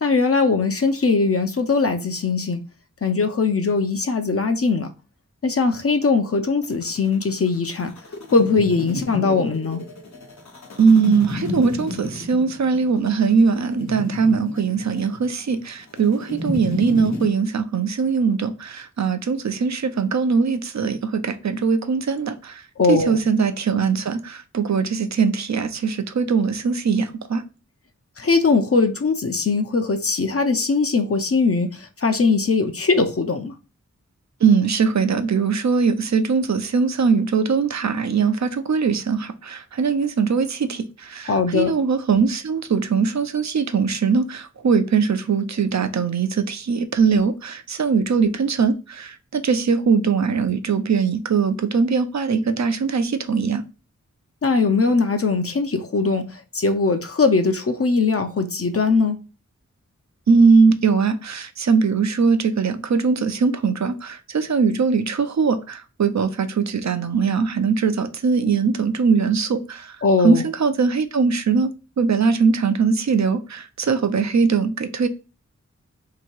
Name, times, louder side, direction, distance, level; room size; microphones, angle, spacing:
voice 1, 0.0-2.6 3.0-4.9 5.4-7.9 8.3-9.8 22.8-23.2 28.2-33.5 41.3-41.7 54.4-59.2 70.0-70.4, left 4 dB, 50° left, 0.6 m, -20 dB
sound 1, 6.6-17.3, left 2 dB, 65° left, 1.0 m, -32 dB
voice 2, 10.8-27.4 34.4-53.6 60.3-71.7 72.0-75.1, right 5 dB, 65° right, 0.6 m, -21 dB
2.9 x 2.8 x 4.4 m
wide cardioid pair, 55°, 30 cm